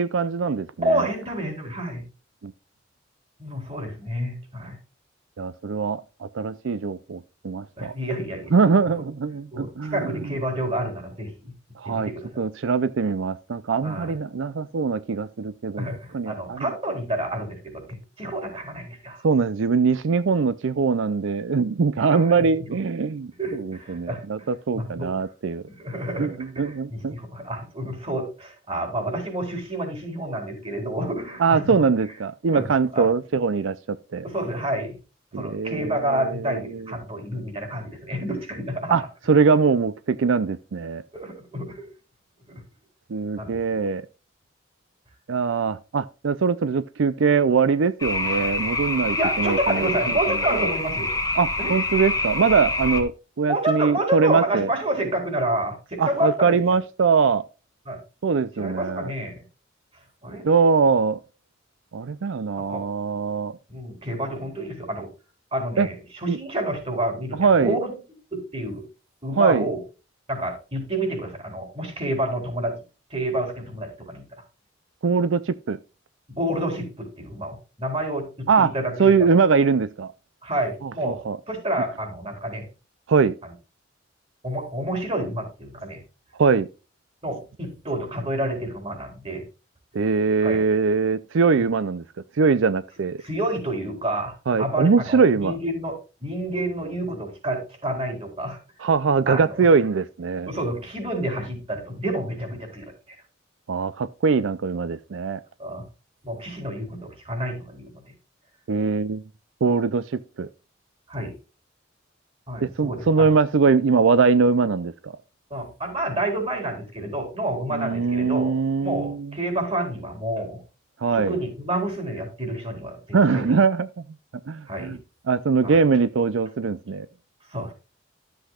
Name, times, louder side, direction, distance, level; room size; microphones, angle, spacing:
voice 1, 0.0-1.0 2.4-2.5 5.4-7.9 8.5-10.0 11.8-12.1 12.4-15.9 16.1-16.6 19.2-25.6 26.2-27.1 31.4-34.3 35.3-36.2 36.5-36.8 38.9-39.0 39.3-41.0 43.1-44.0 45.3-50.2 50.5-50.7 51.4-53.1 53.4-54.7 56.0-57.4 58.2-59.1 60.4-61.2 61.9-63.5 65.8-65.9 66.3-66.4 67.4-67.8 69.3-69.7 75.0-75.8 78.5-78.7 79.0-80.1 81.0-81.4 83.1-83.3 86.4-86.7 89.9-92.0 92.4-93.2 94.5-95.6 98.8-100.5 103.7-105.4 108.7-109.2 109.6-110.5 112.6-115.1 117.7-119.2 121.0-121.3 123.1-123.9 124.5-125.0 125.3-127.1, right 5 dB, 80° right, 0.5 m, -22 dB
voice 2, 0.8-2.0 3.4-4.8 7.8-8.5 9.5-11.5 11.9-12.3 13.8-14.1 15.8-16.0 16.3-19.2 22.0-22.3 23.4-24.2 24.7-25.2 25.6-31.8 32.5-32.7 32.9-33.1 34.2-35.0 35.4-38.9 41.1-41.9 42.5-42.6 43.4-43.6 49.2-51.1 51.6-51.7 53.5-56.8 57.9-58.0 58.6-59.4 60.2-60.5 62.6-62.8 63.7-65.1 65.5-67.9 68.3-68.8 69.2-69.8 70.3-72.8 73.1-74.2 76.3-79.1 80.4-81.2 81.5-82.7 83.4-83.5 84.4-86.0 87.2-89.4 90.4-90.6 91.5-91.7 93.2-98.6 99.3-99.6 100.5-102.8 105.6-105.8 106.2-108.0 111.1-111.3 112.5-113.3 115.5-118.5 118.8-120.6 121.1-123.0 123.3-123.4 124.7-124.9 125.6-125.8 127.5-127.7, right 1 dB, 30° right, 4.1 m, -29 dB
sound 1, 48.0-53.0, left 2 dB, 15° left, 1.9 m, -26 dB
13.0 x 7.8 x 2.4 m
head